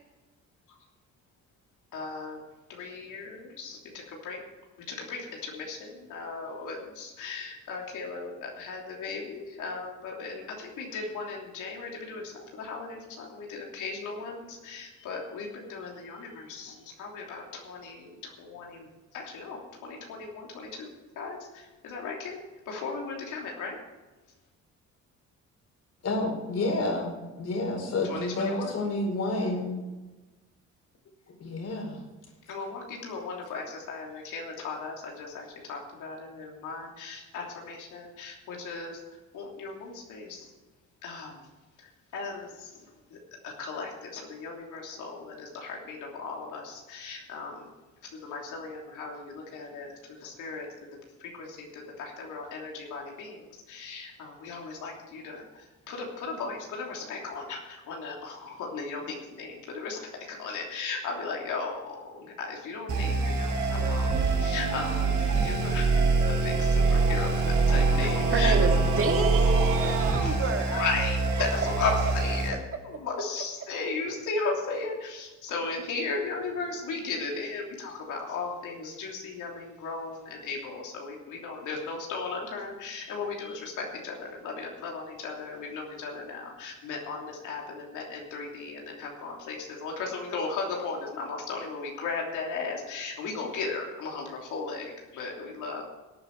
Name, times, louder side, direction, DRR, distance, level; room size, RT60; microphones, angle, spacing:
voice 1, 1.9-2.3 2.8-3.8 4.2-4.4 4.9-18.0 18.4-18.8 19.1-19.6 19.9-20.9 21.2-21.4 21.8-22.4 22.7-23.8 28.1-28.6 32.5-39.0 39.3-40.4 41.0-41.3 42.1-42.5 43.4-47.6 48.2-49.9 50.2-50.7 51.4-51.7 52.0-53.4 53.7-55.4 55.9-57.6 57.9-60.0 60.4-61.9 62.4-64.1 64.4-65.1 65.4-67.3 67.7-68.5 70.2-70.4 70.7-71.9 72.2-72.5 73.2-84.2 84.4-95.8, left 4 dB, 85° left, -1 dB, 3.2 m, -36 dB
voice 2, 26.0-29.8 31.3-32.0, left 2 dB, 55° left, 2 dB, 4.5 m, -30 dB
sound 1, 62.9-72.5, right 3 dB, 70° right, 4.5 m, -24 dB
voice 3, 67.7-70.8 71.3-72.1 72.5-72.6 73.6-73.9, right 3 dB, 45° right, 4 dB, 1.8 m, -31 dB
17.5 x 9.1 x 4.8 m, 1.2 s
cardioid pair, 90°, 30 cm